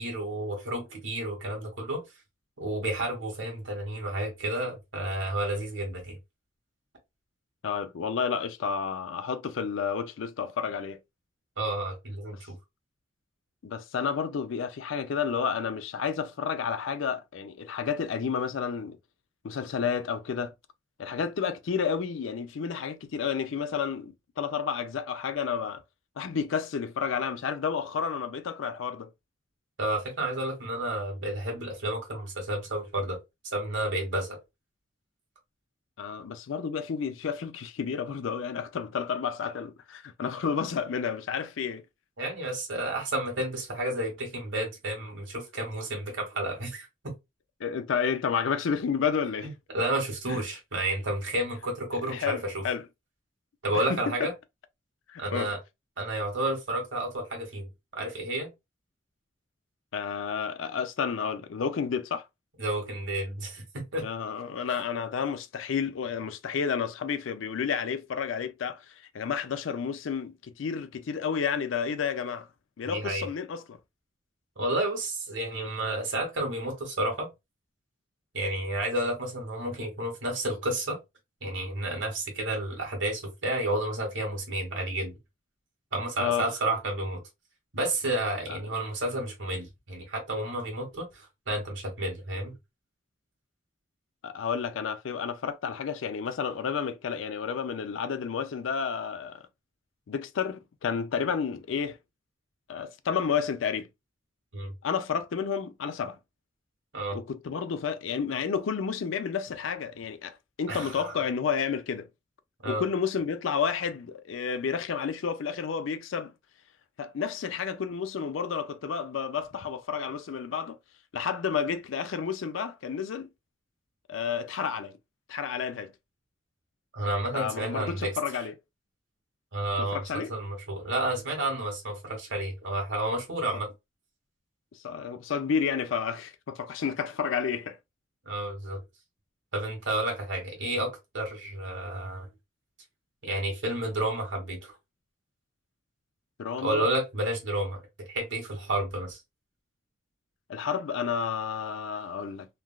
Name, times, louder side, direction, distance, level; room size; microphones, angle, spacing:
voice 1, 0.0-2.0 2.6-6.2 11.6-12.4 29.8-33.2 33.4-34.4 42.2-46.9 49.4-52.6 53.6-54.3 55.2-55.6 56.0-58.5 62.6-64.1 72.8-73.3 74.6-77.3 78.3-81.0 81.4-85.1 85.9-87.2 87.7-92.5 104.5-104.7 106.9-107.2 110.7-110.9 112.6-112.8 126.9-128.1 129.5-133.7 138.2-138.8 139.5-142.3 143.2-144.7 146.6-147.8 148.1-149.2, right 1 dB, 75° right, 1.4 m, -31 dB
voice 2, 7.6-11.0 13.6-19.0 19.4-20.5 21.0-25.8 26.2-29.1 36.0-41.8 47.6-49.5 50.3-50.4 52.1-52.8 53.7-54.0 55.1-55.5 59.9-62.3 64.0-72.5 72.8-73.8 86.2-86.5 88.5-88.6 94.2-99.4 100.1-102.0 102.7-103.9 104.8-106.2 107.1-112.1 112.6-116.3 117.0-120.8 121.1-123.3 124.1-124.9 125.3-125.9 127.3-128.5 129.8-130.3 134.8-137.8 146.4-146.8 150.5-152.5, left 6 dB, 85° left, 0.4 m, -31 dB
3.2 x 2.3 x 2.2 m
head